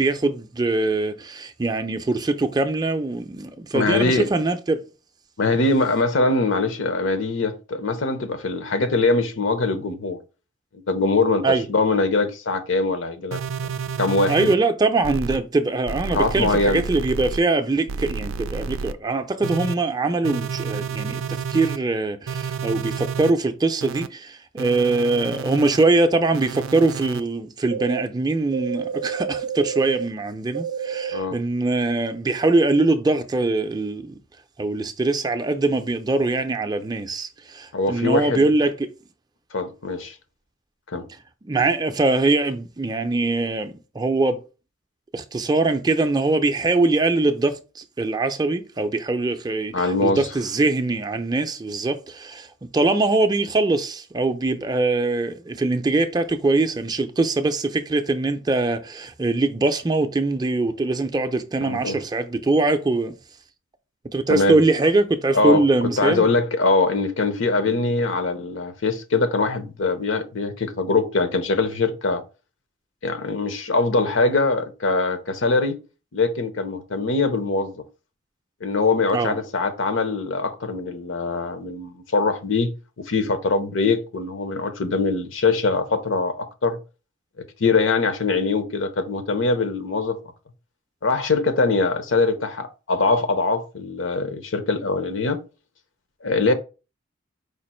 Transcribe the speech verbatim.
ياخد آه، يعني فرصته كاملة و... فدي ما أنا بشوفها هي إنها بتبقى ما هي دي م- مثلا معلش، ما هي دي يت- مثلا تبقى في الحاجات اللي هي مش مواجهه للجمهور. انت الجمهور ما انتش أيوه ضامن هيجي لك الساعه كام ولا هيجي لك كام أيوه، واحد. لا طبعا ده بتبقى أنا ساعات بتكلم في الحاجات معينه. اللي بيبقى فيها قبلك، يعني بتبقى قبلك. أنا أعتقد هم عملوا الش- يعني التفكير آه، أو بيفكروا في القصة دي. آه، هم شوية طبعا بيفكروا في ال- في البني آدمين أكتر شوية من عندنا. اه ان بيحاولوا يقللوا الضغط ال- او الاسترس على قد ما بيقدروا يعني على الناس. هو ان في هو واحد. بيقول لك اتفضل ماشي كمل. مع فهي يعني هو اختصارا كده ان هو بيحاول يقلل الضغط العصبي او بيحاول يخ- على الضغط الموظف. الذهني على الناس بالظبط. طالما هو بيخلص او بيبقى في الانتاجيه بتاعته كويسه، مش القصه بس فكره ان انت ليك بصمه وتمضي ولازم تقعد الثمان عشر اه ساعات بتوعك و... انت كنت عايز تقول تمام. لي حاجه، كنت عايز اه تقول كنت عايز مثال. اقول لك اه ان كان في قابلني على الفيس كده، كان واحد بي- بيحكي تجربته، يعني كان شغال في شركه يعني مش افضل حاجه ك كسالري، لكن كان مهتميه بالموظف، ان هو ما يقعدش عدد اه ساعات عمل اكتر من ال- من المصرح بيه، وفي فترات بريك، وان هو ما يقعدش قدام الشاشه فتره اكتر كتيره، يعني عشان عينيه وكده. كانت مهتميه بالموظف اكتر. راح شركه تانية السالري بتاعها اضعاف اضعاف ال- الشركه الاولانيه،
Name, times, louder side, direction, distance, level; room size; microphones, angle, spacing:
voice 1, 0.0-4.8 11.4-11.7 14.3-34.2 34.6-38.9 41.5-44.4 45.1-52.5 52.7-63.1 64.1-66.3 67.7-67.8 79.1-79.4, right 2 dB, 20° right, 0.4 m, -22 dB
voice 2, 3.7-4.3 5.4-10.2 10.9-13.7 14.0-14.4 16.1-16.8 31.1-31.4 37.7-38.5 39.5-40.1 40.9-41.0 49.7-50.2 61.6-62.0 64.3-64.6 65.3-65.6 66.0-72.2 73.0-75.8 76.1-77.8 78.6-82.7 83.0-86.8 87.6-90.2 91.0-95.4 96.2-96.5, left 3 dB, 75° left, 0.8 m, -22 dB
sound 1, 13.3-14.5 15.0-15.4 15.9-17.4 17.9-18.9 19.4-19.7 20.2-21.8 22.3-23.3 23.8-24.1 24.6-25.8 26.3-27.2 27.7-28.0 28.5-30.0 30.5-31.2, right 6 dB, 90° right, 0.4 m, -30 dB
5.0 x 2.5 x 4.2 m
head